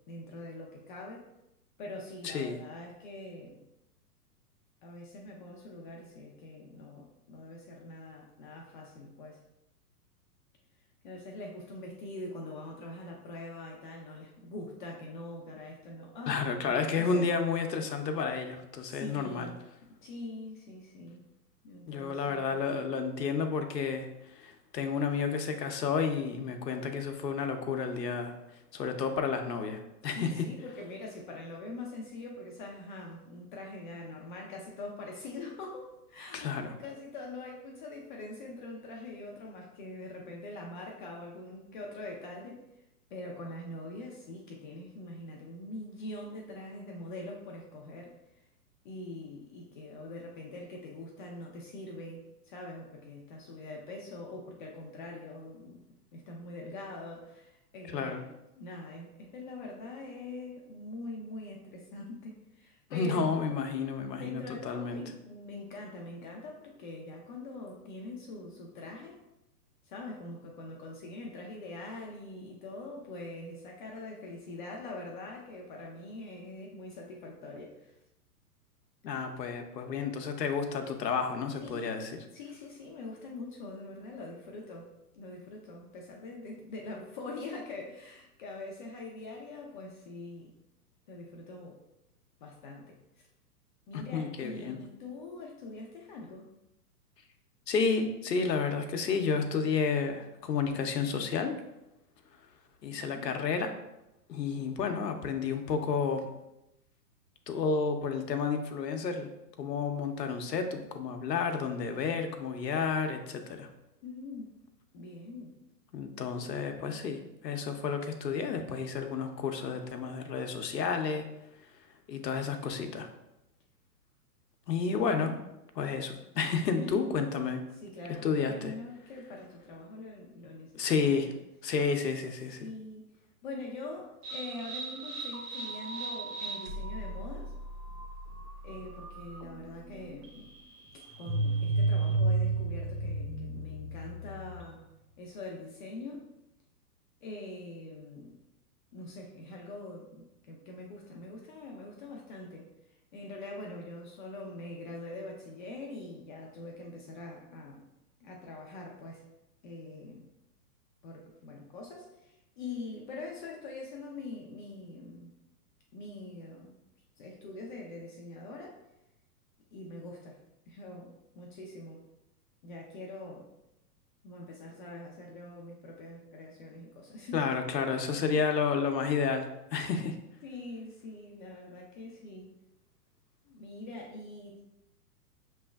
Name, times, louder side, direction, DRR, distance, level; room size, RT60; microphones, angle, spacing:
voice 1, 0.1-1.2 1.8-3.6 4.8-9.4 11.0-17.3 18.9-19.6 20.0-21.2 21.6-22.6 30.1-42.6 43.1-48.1 48.8-55.8 56.1-58.3 58.6-63.5 64.2-69.2 69.8-78.0 81.6-84.9 85.1-90.5 91.1-91.8 92.4-93.0 93.9-96.5 102.9-103.5 114.0-114.5 114.9-115.5 124.8-125.0 126.8-127.1 127.7-131.0 131.3-131.4 132.6-133.1 133.4-137.5 138.6-140.5 141.2-144.8 145.2-146.3 147.2-148.4 148.9-157.9 158.2-159.2 159.6-160.3 161.0-165.3 165.9-166.8 167.2-168.8 169.7-170.4 170.7-172.0 172.6-173.5 174.2-177.4 180.4-182.5 183.4-184.6, left 2 dB, 30° left, -1 dB, 0.5 m, -44 dB
voice 2, 2.2-2.6 16.3-19.5 21.9-24.1 24.3-28.3 28.7-30.4 36.3-36.7 57.9-58.2 62.9-65.0 79.0-82.2 93.9-94.8 97.7-101.5 102.8-103.7 104.3-106.3 107.5-109.3 109.6-113.7 115.9-121.2 122.1-123.1 124.7-125.3 125.8-127.6 128.2-128.7 130.8-131.3 131.6-132.7 177.3-180.2, left 5 dB, 90° left, 5 dB, 0.8 m, -31 dB
sound 1, 134.2-144.8, right 2 dB, 70° right, 0.9 m, -34 dB
6.0 x 3.2 x 2.3 m, 0.90 s
hypercardioid pair, 130°, 48 cm